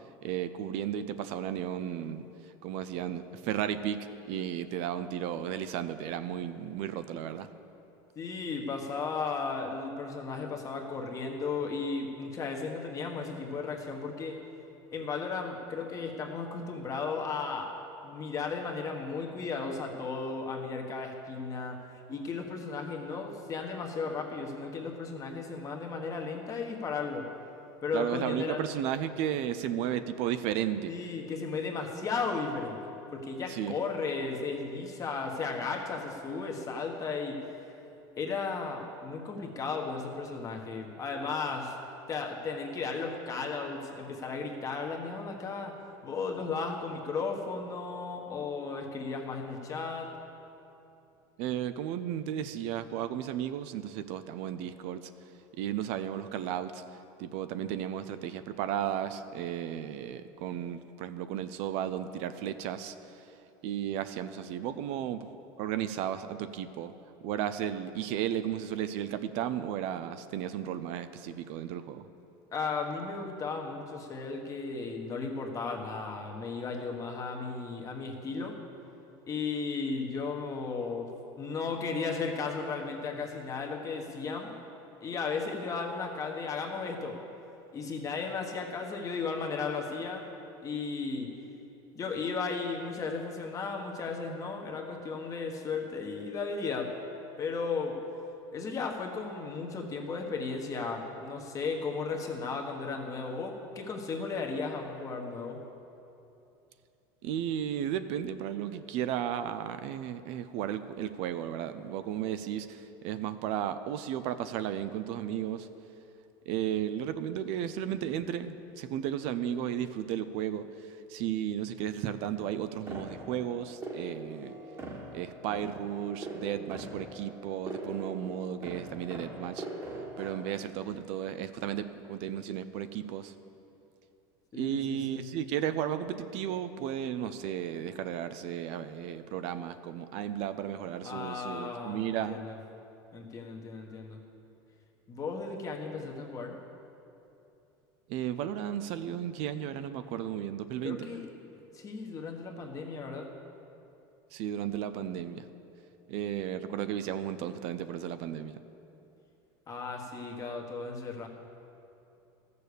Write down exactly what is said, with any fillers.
eh, cubriendo y te pasaba un avión, como decían, Ferrari Peak, y te daba un tiro deslizándote. Era muy, muy roto, la verdad. Sí, pasaba, el personaje pasaba corriendo y muchas veces no teníamos ese tipo de reacción porque en Valorant creo que estamos acostumbrados a mirar de manera muy cuidadosa todo, a mirar cada esquina y que los personajes no sean demasiado rápidos, sino que los personajes se muevan de manera lenta y dispararlo. Pero claro, es la única personaje que se mueve tipo diferente. Sí, que se mueve demasiado diferente, porque ella sí. corre, se desliza, se agacha, se sube, salta y... Era muy complicado con ese personaje. Además, te, tener que dar los calls, empezar a gritar, la acá, vos nos dabas con micrófono o escribías más en el chat. Eh, como te decía, jugaba con mis amigos, entonces todos estábamos en Discords y no sabíamos los callouts. Tipo, también teníamos estrategias preparadas, eh, con, por ejemplo, con el Soba, donde tirar flechas, y hacíamos así. ¿Vos cómo organizabas a tu equipo? ¿O eras el I G L, como se suele decir, el capitán, o eras, tenías un rol más específico dentro del juego? A mí me gustaba mucho ser el que no le importaba nada, me iba yo más a mi, a mi estilo y yo no quería hacer caso realmente a casi nada de lo que decían y a veces yo daba una cal de hagamos esto y si nadie me hacía caso yo de igual manera lo hacía y... Yo iba y muchas veces funcionaba, muchas veces no, era cuestión de suerte y de habilidad. Pero eso ya fue con mucho tiempo de experiencia. No sé cómo reaccionaba cuando era nuevo. ¿Qué consejo le darías a un jugador nuevo? Y depende para lo que quiera eh, eh, jugar el, el juego, ¿verdad? Vos, como me decís, es más para ocio, para pasarla bien con tus amigos. Eh, le recomiendo que simplemente entre, se junte con sus amigos y disfrute el juego. Si no se quiere estresar tanto, hay otros modos de juegos, eh, eh, Spy Rush, Deathmatch por equipo, después un nuevo modo que es también de Deathmatch, pero en vez de hacer todo contra todo, es justamente, como te mencioné, por equipos. Y si quiere jugar más competitivo, puede, no sé, descargarse eh, programas como Aimbla para mejorar su, ah, su mira. Entiendo, entiendo, entiendo. ¿Vos desde qué año empezaste a jugar? Eh, Valorant salió en qué año era, no me acuerdo muy bien, ¿dos mil veinte? Que, sí, durante la pandemia, ¿verdad? Sí, durante la pandemia. Eh, recuerdo que viciamos un montón justamente por eso de la pandemia. Ah, sí, quedó todo encerrado.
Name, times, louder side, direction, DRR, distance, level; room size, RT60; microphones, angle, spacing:
voice 1, 0.2-2.2 2.6-7.5 27.9-30.9 33.5-33.7 51.4-55.1 55.6-56.8 57.2-62.9 63.6-65.3 65.6-66.9 67.2-72.0 107.2-115.7 116.5-120.7 121.1-124.5 125.1-129.7 130.2-133.3 134.5-142.4 148.1-151.2 154.3-155.4 156.1-158.6, right 10 dB, 65° right, 11 dB, 0.5 m, -34 dB
voice 2, 8.2-14.4 14.9-17.8 18.0-21.8 22.1-27.3 27.8-28.6 30.9-32.8 33.1-37.4 38.2-41.7 42.1-50.1 72.5-78.6 79.3-81.1 81.4-84.6 85.0-87.2 87.7-90.3 90.6-91.3 91.9-96.9 97.4-98.0 98.5-105.6 134.5-135.3 141.0-142.6 143.1-144.2 145.1-146.6 150.8-151.3 151.7-153.3 159.7-161.3, left 4 dB, 30° left, 2 dB, 1.4 m, -35 dB
sound 1, 122.9-130.5, right 2 dB, 25° right, 1.5 m, -42 dB
14.0 x 6.8 x 6.8 m, 2.9 s
supercardioid pair, 130°, 11 cm